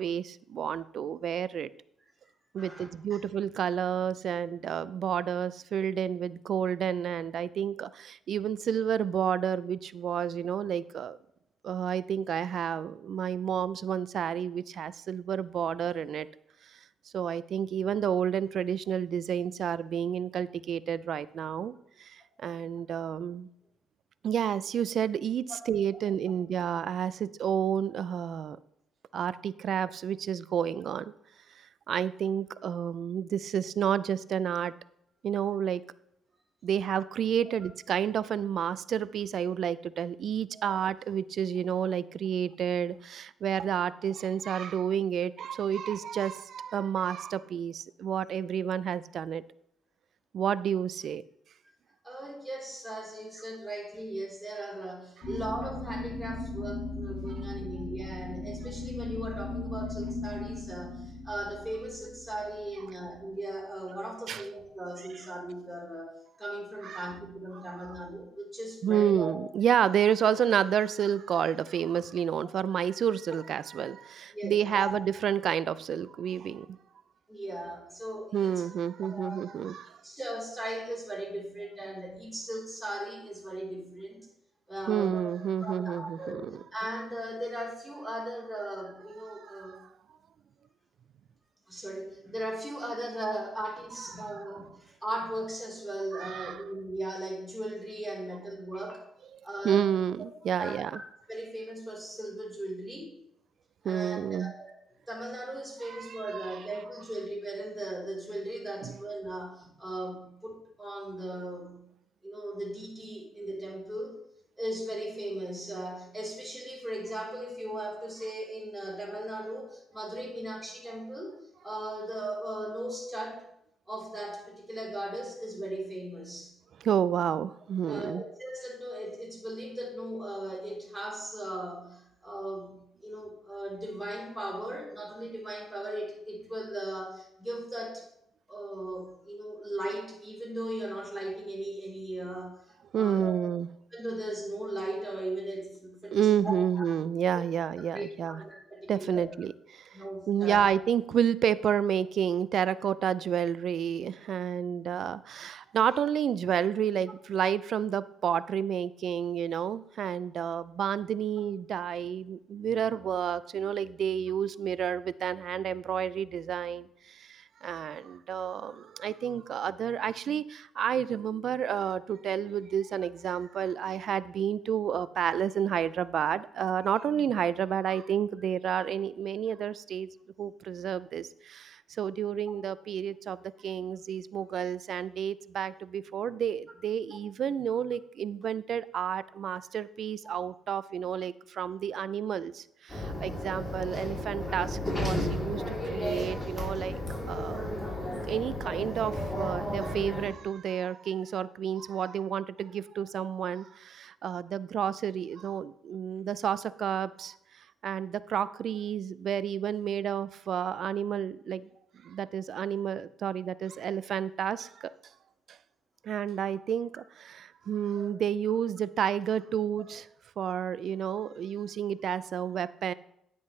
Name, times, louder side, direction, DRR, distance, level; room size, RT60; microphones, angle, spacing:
voice 1, 0.0-1.7 2.5-11.2 11.6-16.3 17.1-23.5 24.2-28.6 29.1-31.1 31.9-34.7 35.2-35.8 36.6-49.4 50.3-51.2 64.3-64.4 66.8-67.1 67.8-68.0 68.8-76.8 78.3-79.9 84.9-86.6 89.3-89.9 96.1-96.6 99.6-101.0 103.8-104.5 105.8-106.5 108.8-109.0 126.8-128.2 142.9-143.7 146.1-148.4 148.9-150.0 150.3-180.1 180.4-183.4 183.6-197.0 197.3-197.6 198.2-207.4 207.8-211.7 212.0-214.9 215.5-215.6 216.0-220.1 220.4-222.9, right 9 dB, 65° right, 18 dB, 0.4 m, -30 dB
voice 2, 2.6-3.2 25.5-25.6 25.9-26.0 37.5-37.6 40.5-40.7 52.0-69.3 74.3-74.9 77.3-78.5 79.1-79.5 80.0-84.2 84.7-85.3 85.6-86.5 86.7-89.7 91.7-99.1 99.4-99.9 100.6-100.8 101.3-103.1 103.8-104.7 105.1-111.8 112.2-114.2 114.6-121.4 121.6-123.5 123.9-126.5 127.8-138.1 138.5-142.6 142.9-143.3 143.9-146.8 147.3-147.4 147.9-149.2 149.9-150.6 190.2-190.4 196.3-196.4 218.0-218.1, right 1 dB, 10° right, -3 dB, 3.9 m, -38 dB
sound 1, 55.2-63.1, left 3 dB, 55° left, 2.3 m, -38 dB
sound 2, 192.9-200.3, left 1 dB, 15° left, 3.3 m, -33 dB
10.0 x 9.5 x 3.2 m, 0.75 s
cardioid pair, 90°, 0 cm